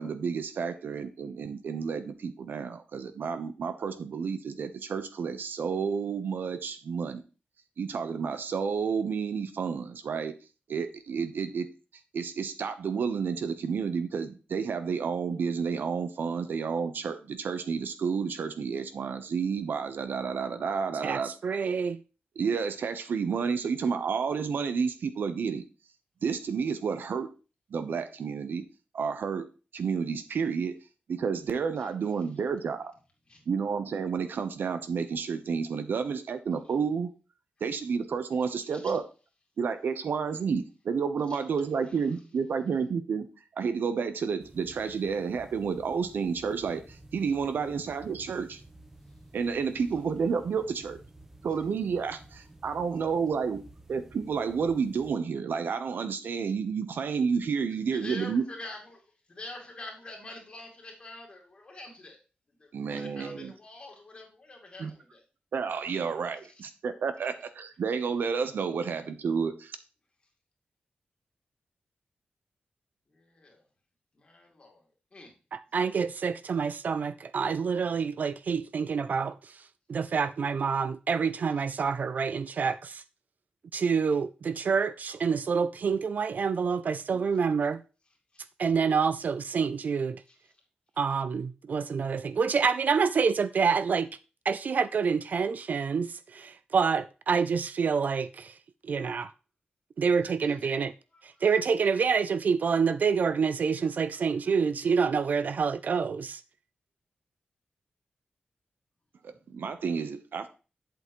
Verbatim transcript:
the biggest factor in, in, in letting the people down. Because my, my personal belief is that the church collects so much money. You talking about so many funds, right? It, it, it, it, it's, it stopped the willing into the community because they have their own business, their own funds, their own church. The church need a school. The church need X, Y, and Z. Y, da, da, da, da, da, da. Tax free. Yeah, it's tax free money. So you're talking about all this money these people are getting. This to me is what hurt the Black community or hurt communities, period, because they're not doing their job. You know what I'm saying? When it comes down to making sure things, when the government is acting a fool, they should be the first ones to step up. Be like X, Y, and Z. Let me open up my doors like here, just like here in Houston. I hate to go back to the, the tragedy that had happened with Osteen Church. Like, he didn't want nobody inside his church. And, and the people that helped build the church. So the media, I don't know, like, if people like, what are we doing here? Like, I don't understand. You you claim you hear, you hear. Did they ever figure out who, did they ever figure out who that money belonged to they found? Or what, what happened to that? The Man. Money found in the walls or whatever, whatever happened to that? Oh, yeah, right. They ain't gonna let us know what happened to it. Yeah, my Lord. Mm. I get sick to my stomach. I literally like hate thinking about the fact my mom, every time I saw her writing checks to the church in this little pink and white envelope, I still remember, and then also Saint Jude um, was another thing. Which I mean, I'm not saying it's a bad like. She had good intentions, but I just feel like, you know, they were taking advantage. They were taking advantage of people, and the big organizations like Saint Jude's, you don't know where the hell it goes. My thing is, I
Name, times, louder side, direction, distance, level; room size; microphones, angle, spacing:
voice 1, 0.0-7.2 7.8-10.3 10.7-11.7 12.1-21.3 22.4-25.6 26.2-27.3 27.7-28.6 28.9-29.5 29.7-30.7 31.1-32.9 33.5-37.1 37.6-39.0 39.6-43.3 43.6-48.6 49.3-51.0 51.4-58.4 62.7-63.5 64.8-64.9 65.5-69.8 109.2-110.5, right 6 dB, 75° right, 0.9 m, -30 dB
voice 2, 21.0-22.0 75.7-79.6 79.9-83.0 83.7-87.8 88.6-90.2 91.0-94.1 94.5-98.5 98.8-99.3 100.0-100.9 101.4-106.4, right 5 dB, 55° right, 0.4 m, -27 dB
voice 3, 31.8-32.4 33.3-33.5 36.6-36.7 38.4-39.0 41.3-41.4 41.7-42.2 49.0-49.2 51.5-51.6 53.0-53.1 57.9-62.2 62.5-65.3 66.4-66.7 67.4-67.5 73.1-73.7 74.1-75.3 81.5-81.6 88.3-88.5 90.2-90.6 100.0-100.8 101.1-101.4 104.2-104.7 109.3-109.5, left 2 dB, 35° left, 2.6 m, -47 dB
sound 1, 44.4-55.1, right 1 dB, 10° right, 1.0 m, -52 dB
8.3 x 7.7 x 3.1 m
wide cardioid pair, 175°, 3 cm